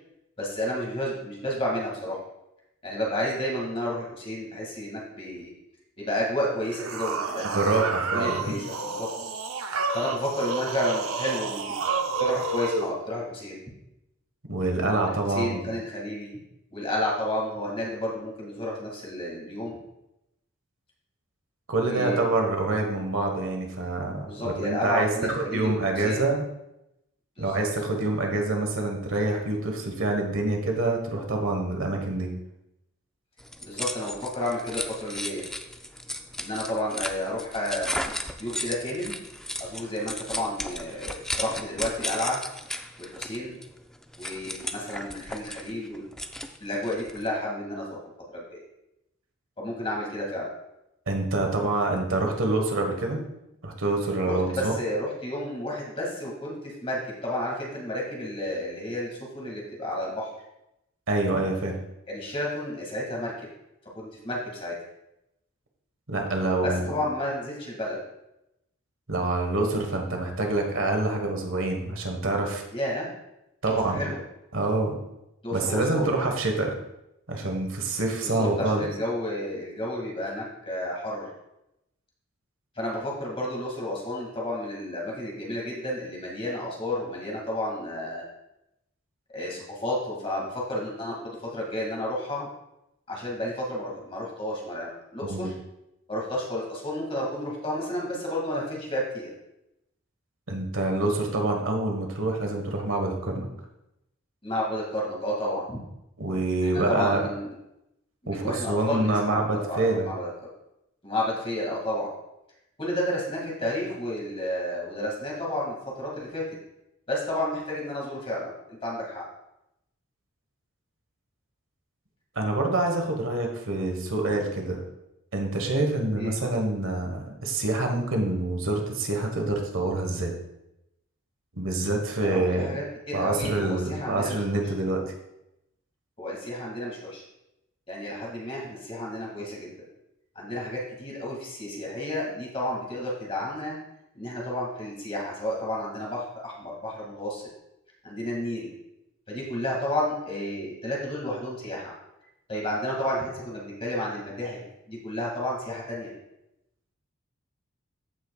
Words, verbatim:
بس أنا مش باش مش باشبع منها بصراحة، يعني بابقى عايز دايمًا إن أنا أروح الحسين، باحس هناك ب بيبقى أجواء كويسة كده بالراحة. والدنيا كويسة بالضبط، فأنا بافكر والله فعلًا حلو اقتراح كويس مع اقتراح الحسين. والقلعة الحسين طبعًا. وخان الخليلي والقلعة طبعًا، هو هناك برضه ممكن نزورها في نفس ال اليوم. كل ده و يعتبر قريب من بعض يعني، بالضبط، فلو هي انت القلعة عايز وخان تاخد الخليلي يوم والحسين. اجازة، لو عايز بالضبط. تاخد يوم اجازة مثلا تريح فيه وتفصل فيه عن الدنيا كده، تروح طبعا الاماكن دي. بالضبط، أنا بافكر أعمل كده الفترة اللي جاية، إن أنا طبعًا آآ أروح آه، يوم كده كامل أزور زي ما أنت طبعًا آه، شرحت دلوقتي القلعة والحسين، ومثلًا خان الخليلي وال الأجواء دي كلها حابب إن أنا أزورها الفترة الجاية، فممكن أعمل كده فعلًا. انت طبعا انت رحت الاقصر قبل كده؟ رحت الاقصر رُحت بس واسوان؟ رُحت يوم واحد بس وكنت في مركب، طبعًا عارف أنت المراكب ال اللي هي السفن اللي بتبقى على البحر، ايوه ايوه فاهم. كان الشيراتون ساعتها مركب، فكنت في مركب ساعتها، لا بس لو طبعًا ما نزلتش البلد. لو على الاقصر فانت محتاج لك اقل حاجة اسبوعين عشان تعرف. ياه! الأقصر طبعا. حلوة، اه. الأقصر بس لازم وأسوان، تروحها في شتاء، عشان في الصيف صعب بالضبط عشان خالص. الجو الجو بيبقى هناك حَر، فأنا بافكر برضه الأقصر وأسوان طبعًا من الأماكن الجميلة جدًا اللي مليانة آثار ومليانة طبعًا آآ ثقافات، فبافكر إن أنا برضه الفترة الجاية إن أنا أروحها، عشان بقى لي فترة ما ر ما رُحتهاش ما الأقصر ما رُحتهاش خالص، أسوان ممكن أكون رُحتها مثلًا بس برضه ما لفيتش فيها كتير. انت الأقصر طبعا أول ما تروح لازم تروح معبد الكرنك. معبد الكرنك آه طبعًا، إحنا طبعًا وبقى من من وفي وإحنا أطفال أسوان بنسمع معبد بنروح على فيلة. معبد الكرنك، ومعبد فيلة آه طبعًا، كل ده درسناه في التاريخ وال ودرسناه طبعًا الفترات اللي فاتت، بس طبعًا محتاج إن أنا أزوره فعلًا، أنت عندك حق. أنا برضه عايز أخد رأيك في سؤال كده. أنت شايف إن إيه اتفضل. مثلا السياحة ممكن وزارة السياحة تقدر تطورها إزاي؟ بالذات في بصراحة هي حاجات في كتير عصر أوي، هو ال... السياحة في عندنا عصر مش النت وحشة، دلوقتي. هو السياحة عندنا مش وحشة، يعني إلى حدٍ ما إحنا السياحة عندنا كويسة جدًا، عندنا حاجات كتير أوي في السيا سياحية دي طبعًا بتقدر تدعمنا إن إحنا طبعًا في السياحة، سواء طبعًا عندنا بحر أحمر، بحر متوسط، عندنا النيل، فدي كلها طبعًا آآ التلاتة دول لوحدهم سياحة. طيب عندنا طبعًا إحنا لسه كنا بنتكلم عن المتاحف، دي كلها طبعًا سياحة تانية.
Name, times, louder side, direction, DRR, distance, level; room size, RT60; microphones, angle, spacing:
voice 1, 0.4-2.2 2.8-5.5 6.0-9.1 9.9-11.7 12.2-13.6 15.1-16.3 16.7-19.8 21.8-22.3 24.2-26.3 27.4-27.6 33.6-35.5 36.4-38.0 38.4-39.2 39.6-42.4 43.0-43.6 44.2-46.0 46.6-47.9 48.3-48.6 49.6-50.5 54.3-60.3 62.1-63.5 63.9-64.7 66.6-68.0 72.7-73.1 73.7-74.2 75.4-76.1 78.2-81.3 82.8-88.3 89.3-92.5 93.1-95.5 96.1-99.3 104.4-105.8 106.6-107.5 108.2-110.3 111.0-112.1 112.8-116.4 117.1-119.2 126.2-126.5 132.2-134.7 136.2-137.2 137.9-139.7 140.4-143.8 144.1-147.5 148.0-148.7 149.3-151.9 152.5-154.6 154.9-156.1, left 1 dB, 25° left, -3 dB, 2.1 m, -31 dB
sound 1, 6.6-12.9, right 4 dB, 90° right, 0.8 m, -30 dB
voice 2, 7.5-8.5 14.5-15.7 21.7-26.4 27.4-32.3 51.1-53.2 53.6-54.8 61.1-61.8 66.1-67.0 69.1-72.6 73.6-74.0 74.5-75.0 75.5-76.7 77.3-78.9 95.2-95.5 100.5-103.5 106.2-107.3 108.3-110.1 122.3-124.8 125.3-130.3 131.6-132.7 133.1-135.1, right 2 dB, 70° right, 3 dB, 1.4 m, -26 dB
sound 2, 33.4-47.3, left 1 dB, 5° left, 0.3 m, -35 dB
14.5 x 5.9 x 2.4 m, 0.86 s
head